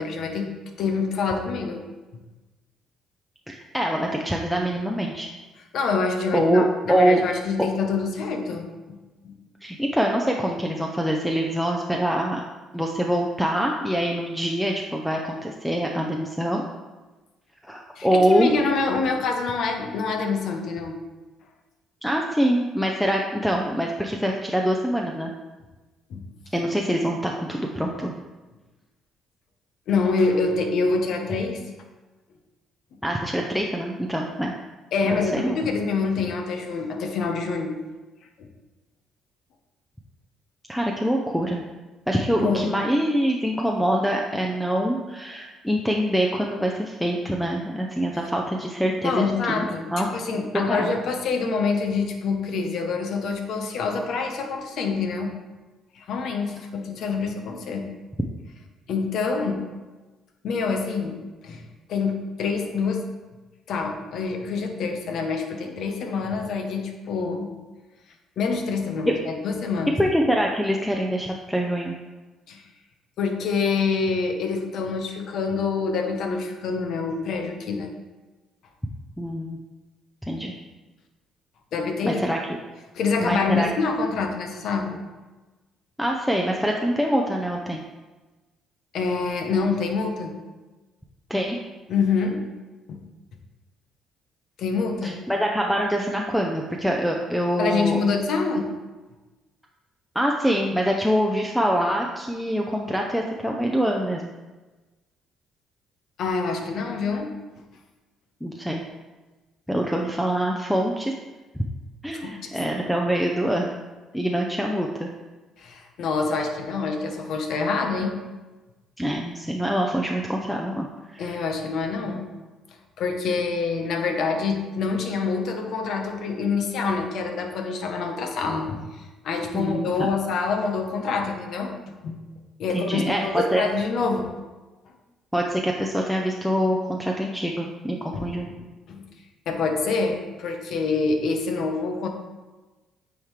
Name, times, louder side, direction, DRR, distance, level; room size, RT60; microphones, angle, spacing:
voice 1, 0.0-1.8 2.1-2.2 5.7-9.0 9.2-9.3 18.0-21.0 26.1-26.2 29.9-31.6 34.9-37.8 38.4-38.5 42.4-42.7 49.0-55.3 55.9-57.9 58.9-59.6 60.4-61.2 61.4-61.6 61.9-63.0 63.7-67.5 68.4-70.0 72.5-72.6 73.2-77.9 81.7-82.2 82.9-85.0 88.9-90.3 91.9-92.4 92.9-93.0 94.6-95.2 97.6-98.7 106.2-107.6 112.1-112.5 115.6-118.1 121.2-122.2 123.0-132.2 132.6-134.3 138.1-138.4 138.7-139.0 139.5-142.1, left 4 dB, 70° left, 4 dB, 0.9 m, -26 dB
voice 2, 3.5-5.3 6.3-7.2 9.6-12.4 12.7-16.6 17.6-18.5 22.0-25.3 26.5-28.1 33.0-34.5 35.0-35.6 40.7-41.6 42.1-49.3 49.6-50.1 50.5-50.9 70.0-72.0 79.2-79.6 80.2-80.5 82.0-82.4 83.2-83.7 86.0-87.8 91.3-91.6 95.0-98.0 100.1-104.3 108.4-108.8 109.7-111.1 111.5-111.6 112.0-113.7 114.1-115.1 119.0-120.9 121.1-121.4 129.5-130.1 132.7-133.6 135.3-138.5, equal, ahead, 1 dB, 0.6 m, -24 dB
9.0 x 3.5 x 3.2 m, 1.2 s
supercardioid pair, 75°, 0 cm